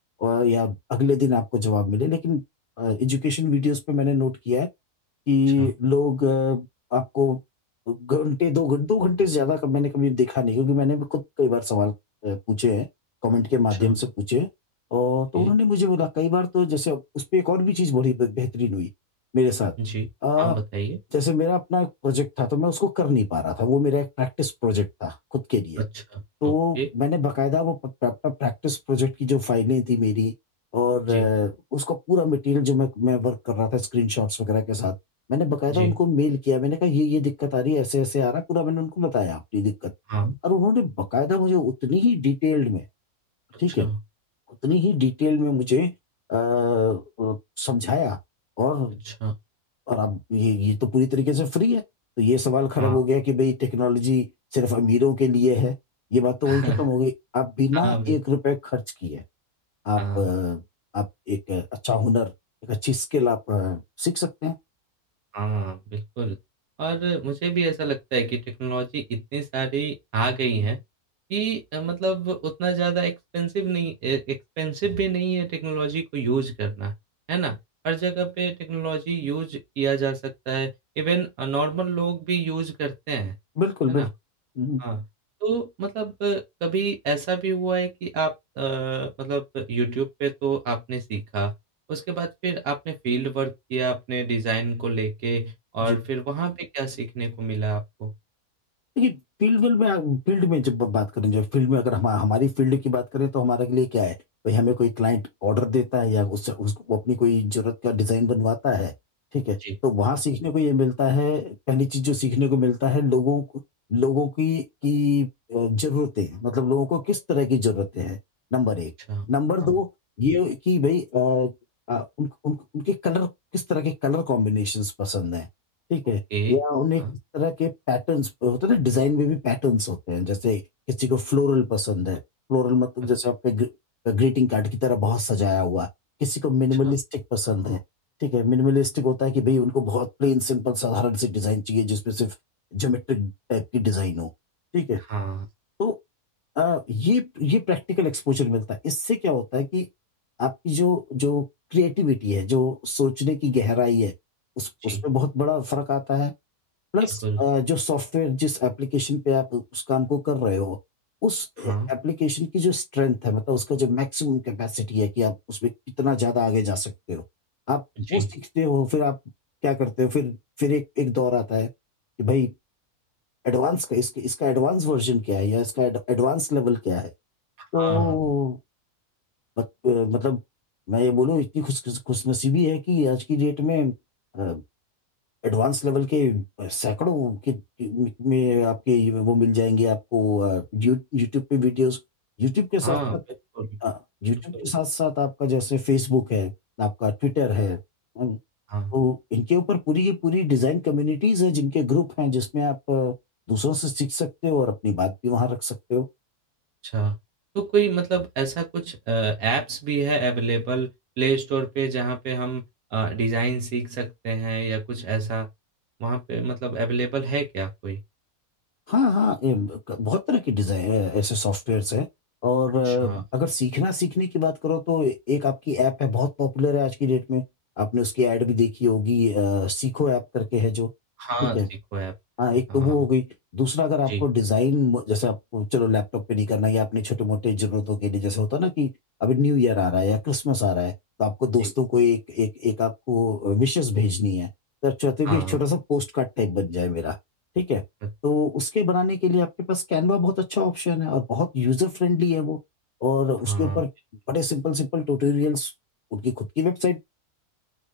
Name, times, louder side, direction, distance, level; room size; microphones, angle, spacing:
voice 1, 0.2-2.4 2.8-4.7 5.3-7.4 7.9-11.9 12.2-12.9 13.2-14.5 14.9-18.9 19.3-19.7 20.2-20.6 21.1-25.8 26.4-27.8 28.0-30.3 30.7-34.9 35.3-39.9 40.4-42.8 43.6-43.9 44.6-45.9 46.3-48.2 48.6-49.0 49.9-51.8 52.2-54.3 54.5-55.7 56.1-59.2 59.9-60.6 60.9-62.3 62.7-64.5 83.6-84.1 84.6-84.8 95.9-96.0 99.0-104.1 104.4-108.9 109.3-109.6 109.8-113.5 113.9-118.2 118.5-118.9 119.3-119.9 120.2-121.5 121.9-125.5 125.9-126.2 126.5-127.0 127.3-130.6 130.9-132.2 132.5-133.7 134.0-135.9 136.2-137.8 138.2-142.3 142.7-144.3 144.7-145.0 145.8-145.9 146.6-149.9 150.4-154.1 154.6-156.3 156.9-160.8 161.2-165.7 166.0-167.2 167.7-167.8 168.1-169.2 169.6-171.7 172.2-172.5 173.4-177.1 177.7-178.6 179.6-180.4 180.9-183.9 184.3-184.6 185.4-192.0 192.4-193.2 193.8-193.9 194.2-196.5 196.8-197.8 198.2-198.4 198.9-203.1 203.5-206.1 218.9-222.1 222.4-227.4 227.8-230.9 231.5-231.7 232.4-233.2 233.5-238.9 239.2-240.9 241.2-244.5 244.8-247.2 247.6-247.8 248.2-252.6 253.0-253.9 254.3-255.7 256.1-257.0, left 5 dB, 75° left, 0.5 m, -23 dB
voice 2, 20.4-21.0 25.8-25.9 26.1-26.9 31.1-31.3 35.7-35.9 40.1-40.3 43.8-44.0 49.0-49.3 52.8-53.0 56.5-56.9 57.7-58.2 60.0-60.3 65.3-66.4 66.8-70.8 71.3-76.9 77.3-77.6 77.8-83.4 83.9-84.1 84.8-85.0 85.4-91.5 91.9-98.1 109.6-109.8 119.1-119.3 126.3-126.6 127.0-127.1 136.8-137.0 145.1-145.5 154.9-155.0 157.0-157.4 161.6-161.9 168.1-168.3 177.7-178.1 192.8-193.2 193.6-193.7 194.3-194.7 198.7-198.9 206.8-207.2 207.5-210.9 211.2-212.6 212.9-215.5 216.0-218.0 222.8-223.2 231.2-232.1 232.7-233.0 234.1-234.2 241.6-241.7 245.2-245.6 253.5-253.8, right 4 dB, 75° right, 1.1 m, -27 dB
2.8 x 2.5 x 3.2 m
omnidirectional pair, 1.6 m